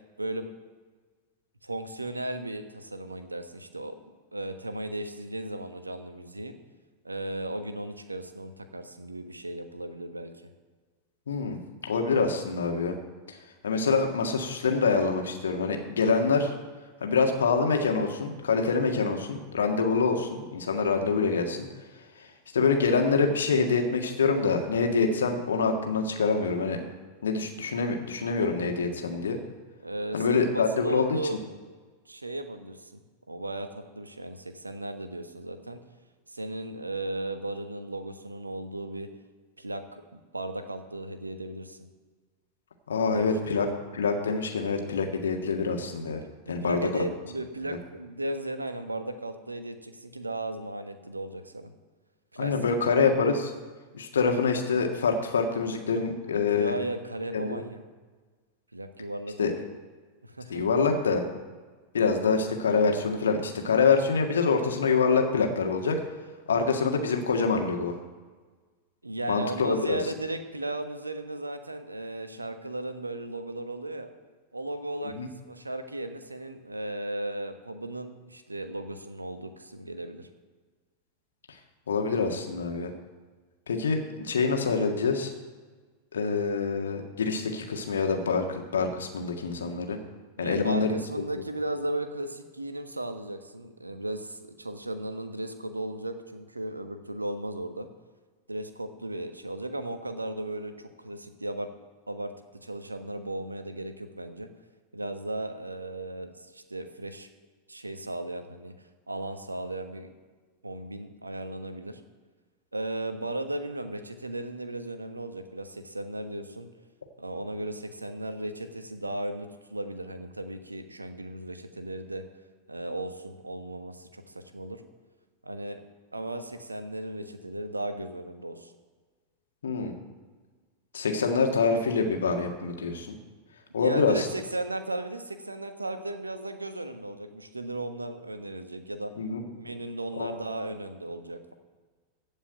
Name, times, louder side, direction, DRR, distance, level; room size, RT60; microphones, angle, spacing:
voice 1, 1.6-4.0 4.3-6.6 7.0-10.3 29.8-31.4 32.1-33.0 33.3-35.8 36.3-39.1 39.6-40.0 40.3-41.8 43.0-43.7 46.4-51.7 52.3-52.5 52.8-53.0 56.5-57.8 58.7-59.5 60.2-60.6 69.0-74.1 74.5-80.3 90.4-97.9 98.5-101.7 102.1-104.5 104.9-107.3 107.7-108.7 109.1-110.1 110.6-112.0 112.7-116.7 117.2-122.2 122.7-124.8 125.4-125.8 126.1-128.7 133.7-139.1 139.5-141.5, right 1 dB, 80° right, 8 dB, 1.2 m, -36 dB
voice 2, 11.3-13.0 13.3-13.4 13.6-16.5 17.0-21.7 22.2-22.3 22.5-26.8 27.2-29.4 30.1-31.4 42.9-43.7 43.9-46.2 46.5-46.9 52.4-53.5 53.9-56.8 57.3-57.5 59.4-59.5 60.5-61.2 61.9-66.0 66.5-68.0 69.3-70.0 75.1-75.3 81.9-82.9 83.7-85.3 86.1-90.0 90.4-90.9 129.6-129.9 130.9-133.2 133.7-134.2 139.2-139.4 140.2-140.3, left 4 dB, 70° left, 3 dB, 1.8 m, -26 dB
15.5 x 5.4 x 8.9 m, 1.4 s
figure-of-eight pair, 90°, 0 cm